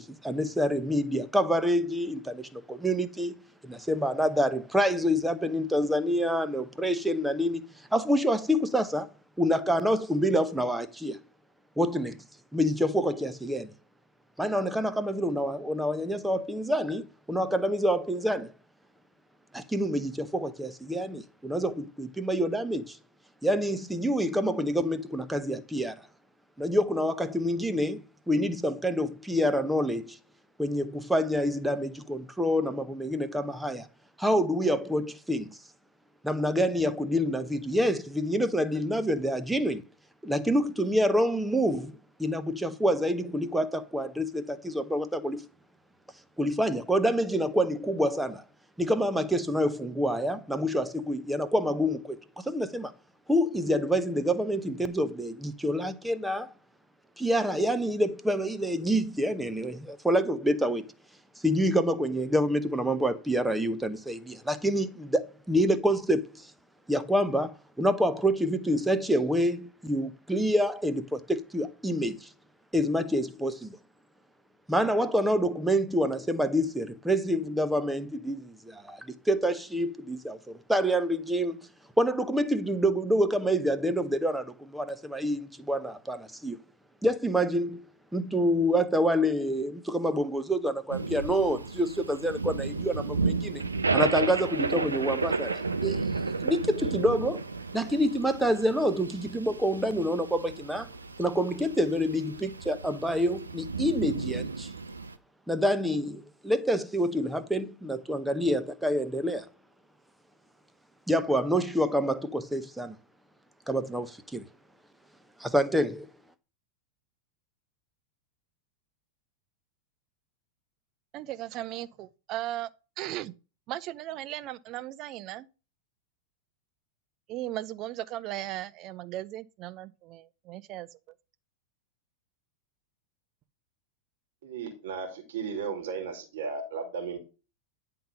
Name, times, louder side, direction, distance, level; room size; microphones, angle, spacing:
voice 1, 0.0-9.1 9.4-11.2 11.8-12.2 12.5-13.7 14.4-18.5 19.5-23.0 23.4-26.0 26.6-30.2 30.6-33.9 34.2-35.6 36.2-39.8 40.2-45.5 46.4-48.4 48.8-52.9 53.3-56.5 57.2-60.9 61.4-66.5 66.9-72.3 72.7-73.8 74.7-81.6 82.0-86.6 87.0-87.9 88.1-93.7 93.9-97.4 97.7-100.9 101.2-104.7 105.5-109.5 111.1-113.0 113.7-114.5 115.4-116.1, equal, 5° right, 0.8 m, -27 dB
sound 1, 90.9-105.2, right 4 dB, 80° right, 0.6 m, -33 dB
voice 2, 121.1-122.7 123.0-123.3 123.7-125.5 127.3-130.9, right 14 dB, 35° right, 0.6 m, -37 dB
voice 3, 134.4-137.2, right 5 dB, 60° right, 2.1 m, -35 dB
10.0 x 3.8 x 5.5 m
figure-of-eight pair, 90°, 0 cm